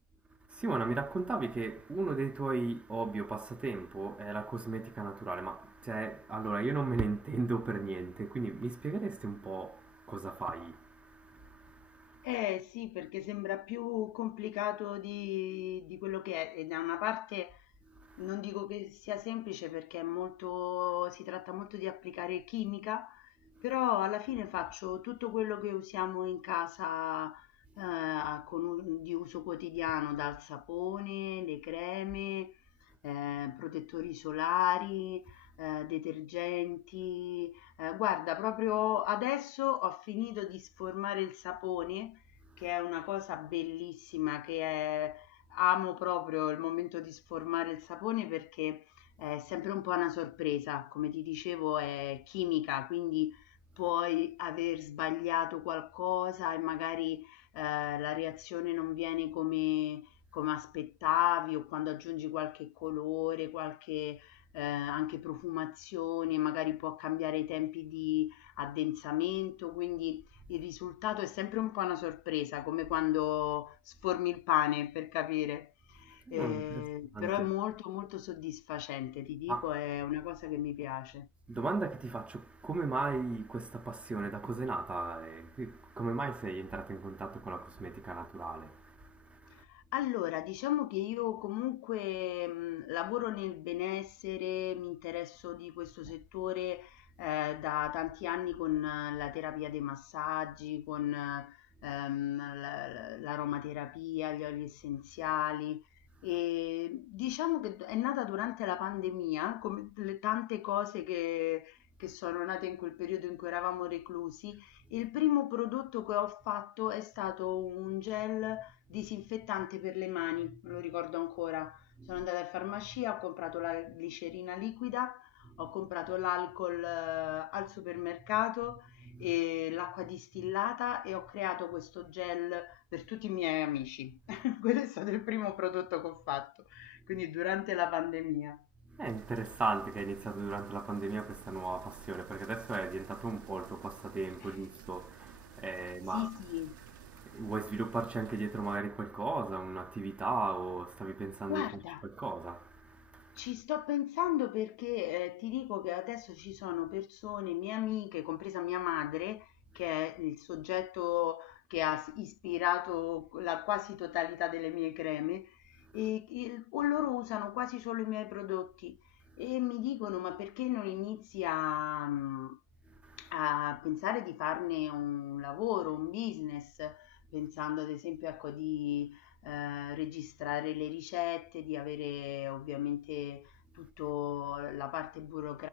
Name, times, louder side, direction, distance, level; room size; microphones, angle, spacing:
voice 1, 0.5-12.4 18.0-18.3 27.8-27.9 42.6-42.7 76.3-76.9 77.1-77.5 79.5-79.8 81.5-89.6 96.0-96.1 106.3-106.4 119.0-119.1 120.7-120.8 122.0-122.2 122.9-123.0 125.4-125.7 129.0-129.4 130.4-130.5 137.1-137.2 138.9-153.5 165.9-166.0 173.0-173.2, right 3 dB, 10° right, 0.4 m, -37 dB
voice 2, 12.2-17.6 18.2-23.3 23.6-27.5 27.8-32.5 33.0-42.2 42.6-53.4 53.8-81.3 89.7-105.8 106.2-121.8 122.1-138.6 146.1-146.7 151.5-152.0 153.4-165.6 165.9-169.0 169.4-172.6 173.2-185.7, left 14 dB, 60° left, 0.4 m, -35 dB
sound 1, 139.0-148.8, right 10 dB, 80° right, 0.5 m, -53 dB
4.6 x 3.6 x 2.8 m
supercardioid pair, 135°, 10 cm